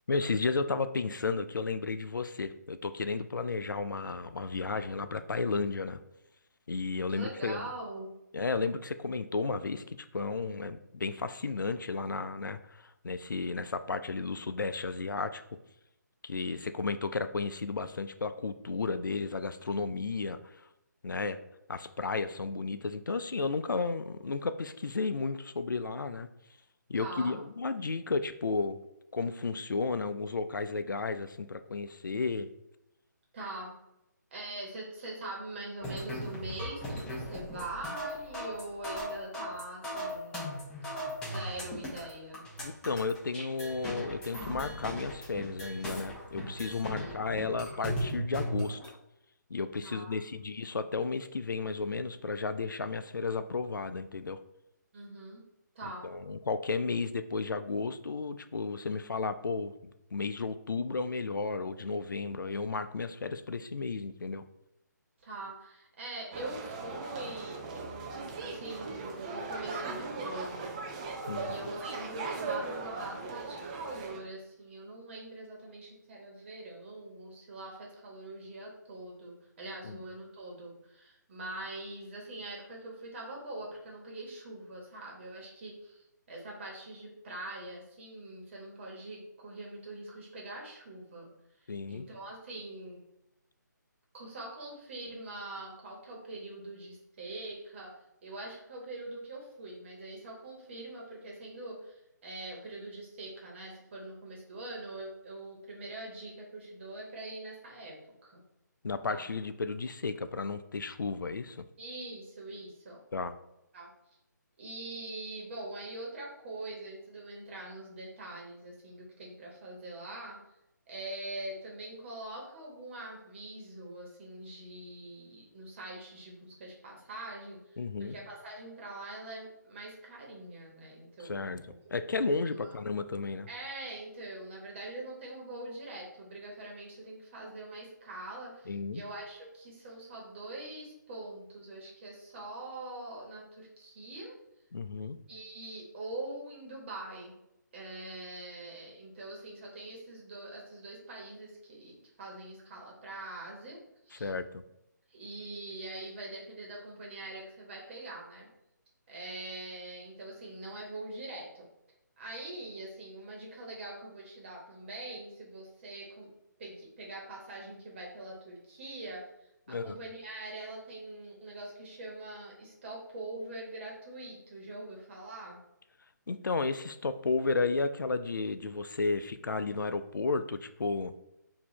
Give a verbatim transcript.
Meu, esses dias eu tava pensando que eu lembrei de você. Eu tô querendo planejar uma, uma viagem lá pra Tailândia, né? E eu Que lembro que você, legal! é, eu lembro que você comentou uma vez que tipo é um é bem fascinante lá na, né, nesse nessa parte ali do Sudeste Asiático, que você comentou que era conhecido bastante pela cultura deles, a gastronomia, né? As praias são bonitas. Então assim, eu nunca nunca pesquisei muito sobre lá, né? E eu queria Tá. uma dica, tipo, como funciona, alguns locais legais assim pra conhecer. Tá. Você sabe mais ou menos o mês que você vai ou ainda tá assim, zero ideia? Então, eu tenho eu tenho que marcar minhas férias ainda, né? Eu preciso marcar ela a partir de agosto. E eu preciso Tá. decidir isso até o mês que vem, mais ou menos, pra já deixar minhas férias aprovadas, entendeu? Uhum. Tá. Então, qualquer mês depois de agosto, tipo, você me falar, pô, o mês de outubro é o melhor, ou de novembro, aí eu marco minhas férias pra esse mês, entendeu? Tá. É, eu fui. Sim, começo de agosto. E eu Uhum. lembro que tava bastante calor, assim. Eu não lembro exatamente se era verão ou se lá faz calor o dia todo. Aliás, o ano todo. Mas, assim, a época que eu fui tava boa, porque eu não peguei chuva, sabe? Eu acho que essa parte de praia, assim, você não pode correr muito risco de pegar chuva. Então, Sim. assim, co- só confirma qual que é o período de seca. Eu acho que é o período que eu fui, mas aí só confirma, porque sendo é, o período de seca, né? Se for no começo do ano, eu, eu- a primeira dica que eu te dou é para ir nessa época. Na parte de período de seca, pra não ter chuva, é isso? Isso, isso. Tá. Tá. E, bom, aí outra coisa, antes de eu entrar nos detalhes, assim, do que tem para fazer lá, é, também coloca algum aviso, assim, de, no site de busca de passagem, porque a Uhum. passagem para lá, ela é mais carinha, né? Então, Certo. É que é longe pra caramba também, né? é, então, na verdade eu não tenho voo direto. Obrigatoriamente você tem que fazer uma escala. E eu Sim. acho que são só dois pontos. Eu acho que é só na Turquia Uhum. e ou em Dubai. É, então, assim, só tem esses, do- esses dois países que, que fazem escala para a Ásia. Certo. E aí vai depender da companhia aérea que você vai pegar, né? É, então, assim, não é voo direto. Aí, assim, uma dica legal que eu vou te dar também, se você com- pegue- pegar a passagem que vai pela Turquia, a Ah, companhia aérea ela tem um negócio que chama stopover gratuito. Já ouviu falar? então, esse stopover aí é aquela de, de você ficar ali no aeroporto, tipo.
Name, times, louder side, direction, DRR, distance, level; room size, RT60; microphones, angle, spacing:
voice 1, 0.1-6.0 6.7-7.7 8.3-15.4 16.2-20.6 21.0-21.4 21.7-26.3 26.9-28.8 29.1-32.5 42.6-49.0 49.5-54.4 55.8-64.4 71.3-71.6 79.8-80.0 91.7-92.1 108.8-111.6 113.1-113.3 127.8-128.2 131.2-131.6 131.9-133.5 138.7-139.0 144.7-145.2 154.1-154.6 169.7-170.0 176.3-181.1, left 4 dB, 90° left, 11 dB, 0.4 m, -33 dB
voice 2, 7.2-8.1 26.9-27.4 33.3-33.7 34.3-40.9 41.2-42.4 46.9-47.1 49.8-50.2 54.9-55.4 55.7-56.1 65.2-70.8 71.4-91.3 91.9-93.0 94.1-97.9 98.2-108.0 108.2-108.4 109.1-109.2 111.8-113.0 113.7-113.9 114.6-120.4 120.9-127.6 128.0-131.5 132.6-132.7 133.5-144.3 145.3-147.3 147.7-153.8 154.1-154.3 155.1-158.5 159.1-161.6 162.2-166.3 166.6-169.2 169.7-175.6, right 2 dB, 40° right, -2 dB, 1.3 m, -43 dB
sound 1, 35.8-48.9, equal, 10° left, 0.7 m, -38 dB
sound 2, 66.3-74.2, right 3 dB, 20° right, 0.4 m, -39 dB
4.6 x 2.7 x 3.3 m, 0.86 s
figure-of-eight pair, 150°, 10 cm